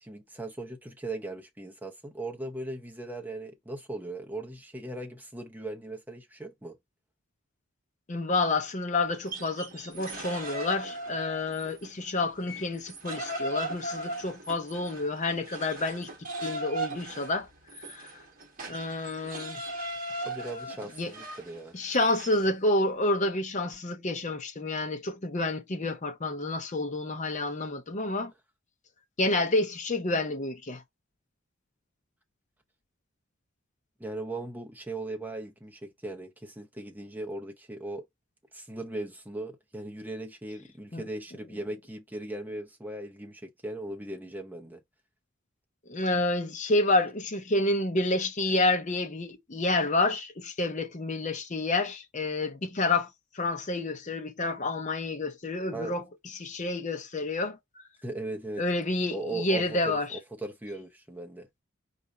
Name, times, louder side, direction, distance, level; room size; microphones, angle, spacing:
voice 1, 0.0-6.8 20.2-21.7 34.0-38.0 38.5-44.8 55.7-55.9 58.0-58.6 59.1-61.5, right 2 dB, 10° right, 0.7 m, -38 dB
voice 2, 8.1-17.5 17.8-18.1 18.7-19.6 21.0-21.1 21.7-28.3 29.2-30.8 40.9-41.0 45.9-53.1 53.3-56.0 56.4-57.6 58.6-60.1, left 2 dB, 35° left, 0.6 m, -29 dB
sound 1, 9.1-11.9 12.2-22.5, right 1 dB, 40° right, 1.2 m, -38 dB
4.7 x 2.5 x 4.0 m
head